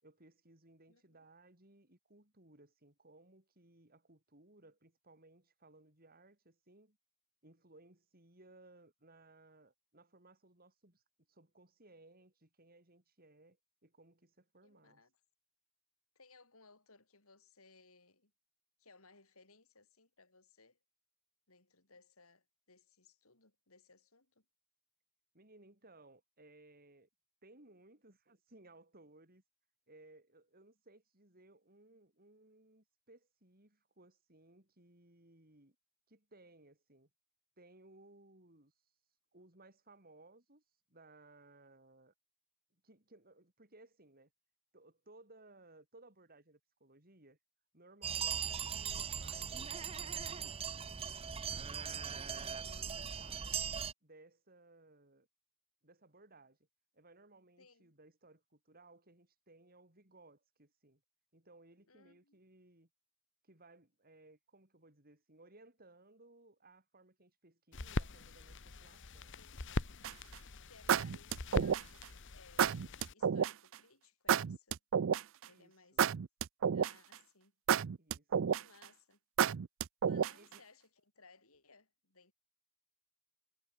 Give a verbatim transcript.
Eu pesquiso Uhum. identidade e cultura, assim, como que a cultura, principalmente falando de arte, assim, influencia na na formação do nosso subs subconsciente, quem a gente é e como que isso é Que formado. massa. Tem algum autor que você que é uma referência assim para você dentro dessa desse estudo, desse assunto? Menina, então, eh, tem muitos, assim, autores, eh, eu eu não sei te dizer um um específico, assim, que que tem, assim. Tem os os mais famosos da que que porque, assim, né, to toda toda abordagem da psicologia, normalmente dessa dessa abordagem. É, vai normalmente Sim. da histórico-cultural, o que a gente tem é o Vygotsky, assim. Então ele que meio Hum, que que vai, eh, como que eu vou dizer assim, orientando a forma que a gente pesquisa, a forma da nossa atuação. que é mais é, histórico crítico, é isso? Ele é mais. Isso, Ah, sim. isso. Que massa. Quando E você e acha que entraria dentro?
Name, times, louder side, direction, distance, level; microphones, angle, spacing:
voice 1, 0.0-7.0 7.4-11.0 11.3-13.6 13.8-15.0 25.3-27.1 27.4-29.4 29.9-35.8 36.1-37.1 37.6-38.7 39.3-40.6 40.9-42.1 42.7-44.3 44.7-47.4 47.7-51.7 52.1-53.7 54.0-55.3 55.8-56.6 56.9-61.0 61.3-62.9 63.4-69.4 75.4-76.1 78.0-78.5 80.4-80.6, right 2 dB, 45° right, 5.7 m, -62 dB
voice 2, 0.9-1.3 14.6-15.1 16.1-18.3 18.8-20.8 21.5-24.4 57.6-57.9 61.9-62.4 69.3-69.6 70.6-74.8 75.5-76.1 76.7-77.5 78.5-79.2 80.0-82.3, left 4 dB, 75° left, 6.4 m, -64 dB
sound 1, 48.0-53.9, right 7 dB, 25° right, 0.7 m, -39 dB
sound 2, 67.7-73.1, left 2 dB, 55° left, 1.2 m, -42 dB
sound 3, 70.0-70.3 70.9-72.0 72.6-73.5 74.3-75.4 76.0-77.1 77.7-78.8 79.4-80.5, right 8 dB, 60° right, 0.4 m, -30 dB
head